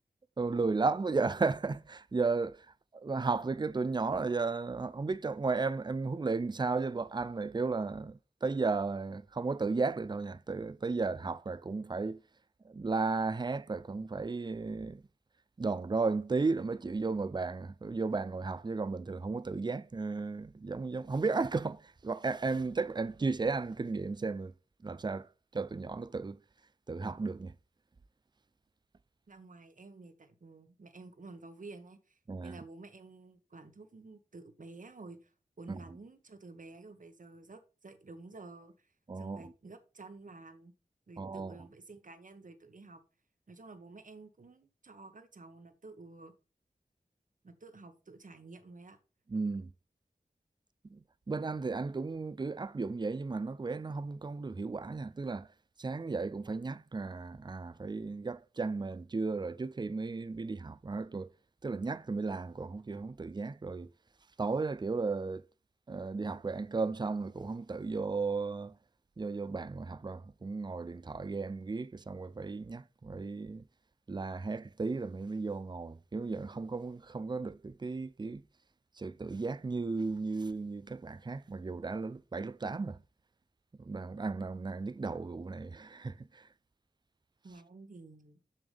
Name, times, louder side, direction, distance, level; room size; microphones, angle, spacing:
voice 1, 0.4-12.2 12.6-15.0 15.6-24.5 24.8-26.4 26.9-27.5 32.3-32.6 35.7-35.8 39.1-39.5 41.2-41.6 49.3-49.7 50.9-51.0 51.3-55.5 55.8-61.3 61.6-63.9 64.4-65.5 65.9-68.8 69.2-73.6 74.1-78.4 79.0-83.0 83.8-86.5, right 4 dB, 30° right, 0.4 m, -34 dB
voice 2, 29.3-40.7 41.1-43.0 43.5-46.3 47.4-49.0 87.4-88.4, right 3 dB, 60° right, 1.4 m, -51 dB
7.1 x 7.0 x 3.4 m
wide cardioid pair, 80°, 15 cm